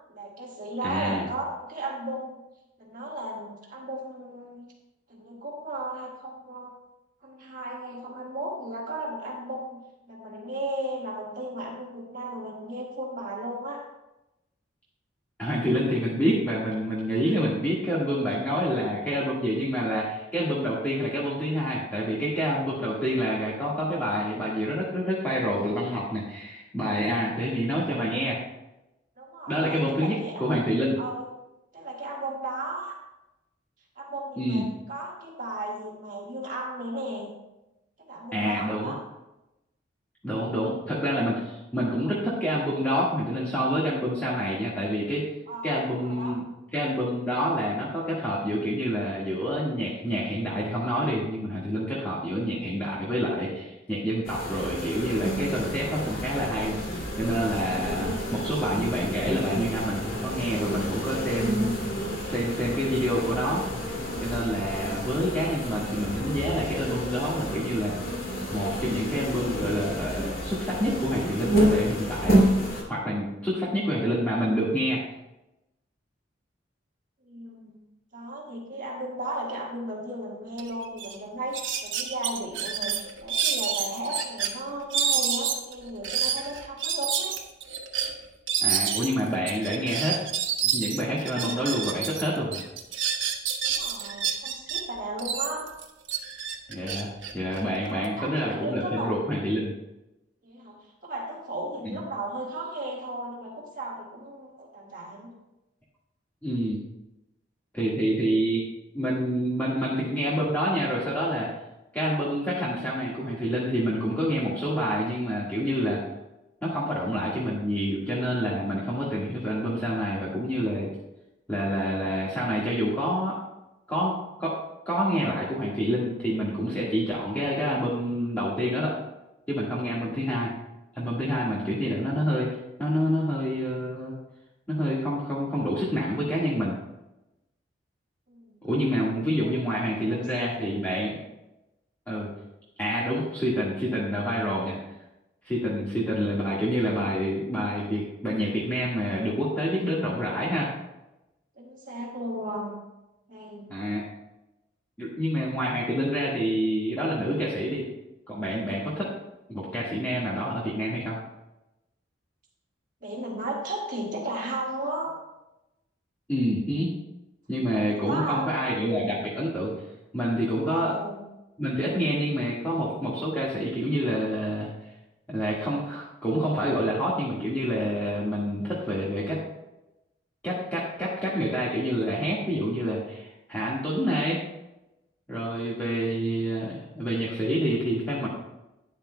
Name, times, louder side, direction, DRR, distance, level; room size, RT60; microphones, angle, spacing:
voice 1, 0.1-2.4 2.8-4.6 5.1-6.7 7.2-9.8 10.1-13.8 29.2-30.4 31.0-31.3 31.7-33.0 33.9-37.3 38.0-39.0 45.5-46.3 77.2-77.8 78.1-87.4 93.6-95.7 97.8-99.1 100.4-100.8 101.0-105.3 131.5-132.0 138.3-138.6 139.4-139.6 140.0-141.0 145.7-146.0 151.6-152.8 153.3-153.8 163.0-165.1 167.9-168.5 170.7-171.2, right 1 dB, 45° right, -2 dB, 1.6 m, -35 dB
voice 2, 0.8-1.3 15.4-28.4 29.5-30.1 30.4-31.0 34.4-34.6 38.3-38.9 40.2-45.3 45.6-46.4 46.7-56.7 57.1-61.8 62.2-63.6 64.2-68.0 68.5-72.4 72.9-75.0 88.6-90.2 90.7-92.6 96.7-97.1 97.3-99.7 101.8-102.0 106.4-106.8 107.7-108.6 108.9-111.5 111.9-116.0 116.6-120.9 121.5-123.3 123.9-124.5 124.8-128.9 129.5-130.5 130.9-134.1 134.7-136.8 138.6-141.2 142.1-142.3 142.8-144.8 145.4-150.7 153.7-154.0 155.0-157.9 158.3-159.1 159.5-161.2 166.3-167.0 167.5-169.7 170.1-171.0 171.6-174.7 175.3-179.4 180.4-184.4 185.3-188.3, equal, 10° left, -7 dB, 1.6 m, -27 dB
sound 1, 54.2-72.8, equal, 50° left, 2.3 m, -29 dB
sound 2, 80.6-80.7 81.0-81.1 81.5-84.5 84.9-92.2 92.5-94.8 95.2-98.1, right 8 dB, 80° right, 1.1 m, -28 dB
11.5 x 10.0 x 2.2 m, 0.94 s
head